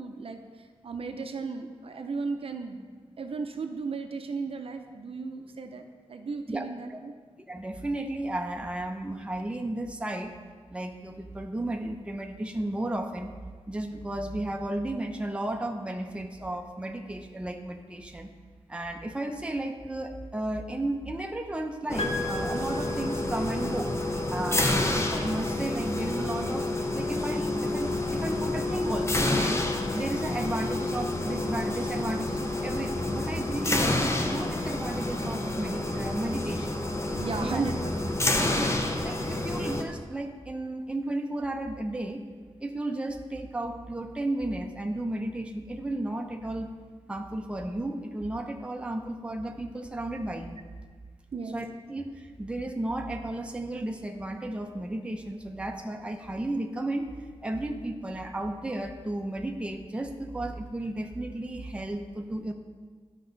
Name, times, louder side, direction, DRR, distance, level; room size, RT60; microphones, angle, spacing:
voice 1, 0.0-2.8 3.2-7.1 37.1-38.1 51.3-51.5, right 4 dB, 60° right, 6 dB, 0.6 m, -35 dB
voice 2, 6.5-7.0 7.5-10.4 10.7-13.4 13.7-18.3 18.7-23.9 24.3-29.6 29.9-36.8 37.4-37.6 38.5-42.2 42.6-46.7 47.1-50.6 51.5-57.1 57.4-62.5, right 1 dB, 10° right, 3 dB, 0.6 m, -34 dB
sound 1, 21.9-39.8, left 2 dB, 25° left, 0.7 m, -29 dB
Piano, 22.0-23.7, left 3 dB, 60° left, 1.3 m, -37 dB
12.5 x 5.3 x 3.9 m, 1.5 s
wide cardioid pair, 135°, 11 cm